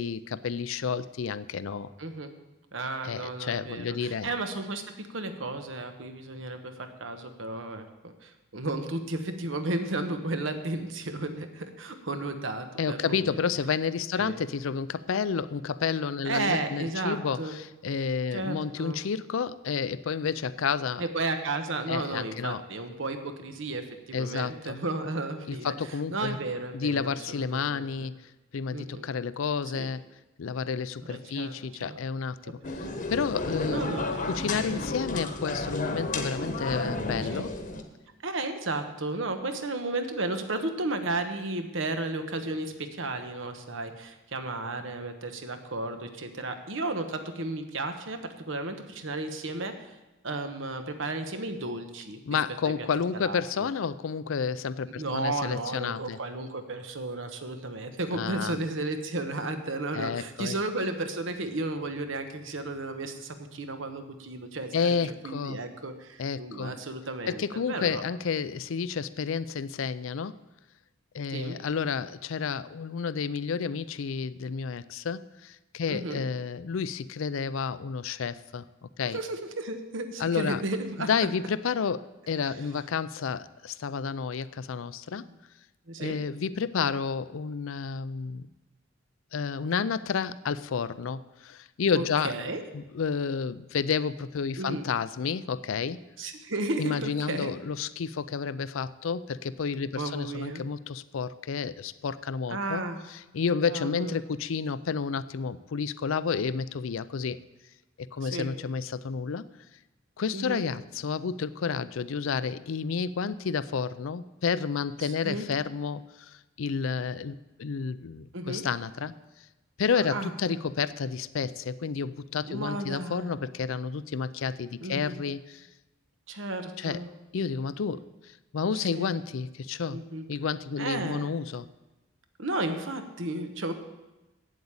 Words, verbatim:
I capelli sciolti anche no. Mh-mh. Ah, no, Eh, no, è cioè voglio vero. Eh, dire ma son queste piccole cose a cui bisognerebbe far caso, però ecco, non tutti effettivamente hanno quell'attenzione, ho notato, Eh, ho però capito, però se vai nel ristorante e ti trovi un cappello un capello nella me Eh, nel cibo, esatto. ehm, monti un Certo. circo, e e poi invece a E casa poi a casa no, eh, no, anche infatti è no. un po' ipocrisia effettivamente, Esatto. però alla Il fine fatto no, è comunque vero, è di vero, lavarsi le assolutamente. mani prima di Mh-mh. toccare le Sì. cose, lavare le Eh, superfici, cioè è certo. un attimo. Però, No, uhm, infatti. cucinare insieme può essere un momento veramente bello. Eh, esatto. No, può essere un momento bello, soprattutto magari per le occasioni speciali, no, sai, chiamare, mettersi d'accordo, eccetera. Io ho notato che mi piace particolarmente cucinare insieme uhm, preparare insieme i dolci Ma rispetto ai con piatti qualunque salati. persona o comunque sempre persone No, no, non con selezionate? qualunque persona, assolutamente, con Ah. persone selezionate, no, no. Ecco, Ci sono ecco. quelle persone che io non voglio neanche che siano nella mia stessa cucina quando cucino, cioè sai, cioè quindi Ecco, ecco, mhmm, ecco. Perché assolutamente, comunque però anche si dice esperienza insegna, no, ehm, Sì. allora c'era u uno dei migliori amici del mio ex che, Mh-mh. ehm, lui si credeva uno chef, okay. Si Allora: credeva. "Dai vi preparo" era in vacanza, stava da noi a casa nostra, ehm: Sì. "Vi preparo un mhmm, ehm, un'anatra al forno." Io già, Okay. mhmm, uhm, vedevo proprio i Mh-mh. fantasmi, okay, Sì, immaginando lo okay. schifo che avrebbe fatto, perché poi le persone Mamma sono anche mia. molto sporche, sporcano molto. Ah, Io invece mentre cavolo. cucino appena un attimo pulisco, lavo e metto via, così è come se non c'è Sì. mai stato nulla. Questo Mh-mh. ragazzo ha avuto il coraggio di usare i miei guanti da forno per mantenere Sì. fermo il il il Mh-mh. quest'anatra, però era tutta Ah. ricoperta di spezie, quindi ho buttato i Ma guanti da forno dai. perché erano tutti macchiati di Mh-mh. curry. Cioè, Certo. io dico: "Ma tu ma usa i Sì. guanti che c'ho, Mh-mh. i guanti quelli Eh. monouso." No, infatti, c'ho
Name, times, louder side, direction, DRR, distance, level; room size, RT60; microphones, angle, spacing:
voice 1, 0.0-1.9 3.0-4.3 12.8-21.1 21.9-22.6 24.1-24.8 25.5-26.4 26.7-28.1 28.5-30.0 30.4-33.9 34.3-37.5 52.3-56.2 58.1-58.6 59.9-60.6 64.7-65.6 66.2-66.7 67.3-70.4 71.1-78.6 79.0-79.2 80.2-80.6 81.0-85.3 86.0-88.5 89.3-92.3 92.7-96.0 96.8-102.8 103.1-107.4 108.0-109.5 110.2-116.3 116.6-119.1 119.8-125.7 126.8-127.0 127.3-128.1 128.5-130.0 130.3-131.7, left 6 dB, 75° left, 15 dB, 0.4 m, -30 dB
voice 2, 2.0-2.3 2.7-13.5 14.2-14.3 16.2-17.6 18.3-19.0 21.0-25.7 26.1-28.1 28.7-29.1 29.7-29.9 31.1-31.5 31.8-32.0 32.6-32.7 33.7-34.3 34.7-34.8 37.3-37.5 38.2-49.9 50.2-52.2 52.6-52.7 53.1-53.7 55.0-65.0 65.2-68.0 71.3-71.6 75.9-76.2 79.1-81.1 85.3-85.4 85.9-86.2 91.9-92.6 94.6-94.9 96.2-97.5 100.0-100.6 102.5-103.0 103.7-104.2 108.2-108.5 110.3-110.6 115.0-115.5 118.3-118.6 119.9-120.3 122.4-123.3 124.8-125.2 126.3-127.1 128.8-129.1 129.9-130.2 130.8-131.3 132.4-133.7, right 2 dB, 65° right, 8 dB, 1.1 m, -33 dB
sound 1, 32.6-37.8, left 2 dB, 40° left, 1.1 m, -32 dB
8.4 x 8.0 x 8.7 m, 1.1 s
head